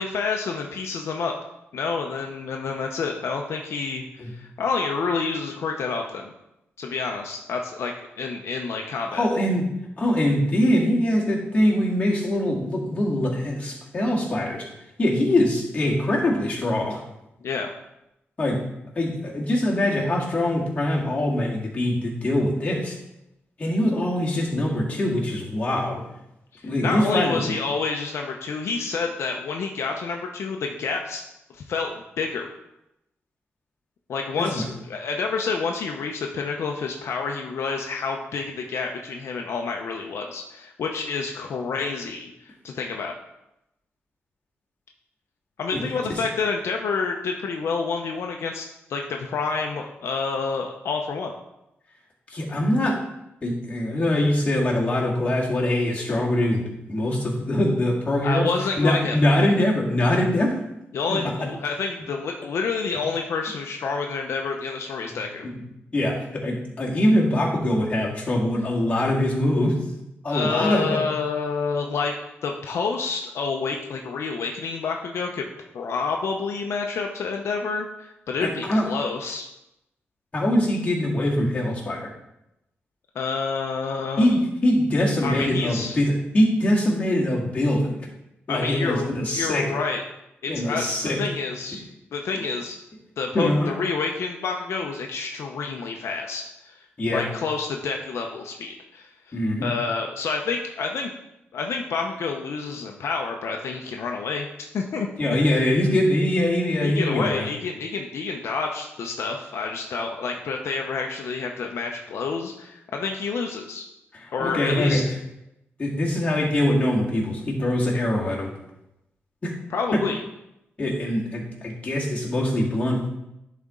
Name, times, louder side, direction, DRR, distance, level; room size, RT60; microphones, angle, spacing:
voice 1, 0.0-1.3 1.7-6.3 6.8-9.2 17.4-17.7 26.5-31.2 31.5-32.5 34.1-42.3 42.6-43.1 45.6-51.3 58.2-59.2 60.9-65.5 70.3-72.1 72.4-75.4 75.7-79.5 83.1-84.3 85.2-86.0 88.5-90.0 90.4-91.8 92.1-92.8 93.2-96.8 97.1-99.4 99.6-101.1 101.5-104.5 104.7-105.4 106.8-113.9 114.3-115.1 119.7-120.2, left 4 dB, 75° left, 2 dB, 0.6 m, -28 dB
voice 2, 9.1-9.7 10.0-14.7 15.0-17.0 18.4-18.7 19.0-23.0 23.6-26.0 26.6-27.5 34.4-34.7 45.7-45.9 46.1-46.2 52.3-53.0 53.4-56.6 56.9-58.5 58.8-60.6 61.1-61.5 65.1-65.6 65.9-69.9 70.2-71.0 78.4-78.9 80.3-82.0 84.2-87.9 88.5-89.8 90.5-91.3 93.3-93.7 97.0-97.3 99.3-99.7 105.2-107.5 114.1-115.1 115.8-118.5 119.4-119.5 119.9-120.0 120.8-123.1, left 1 dB, 30° left, -3 dB, 1.9 m, -23 dB
10.5 x 4.2 x 3.7 m, 0.88 s
wide cardioid pair, 115°, 5 cm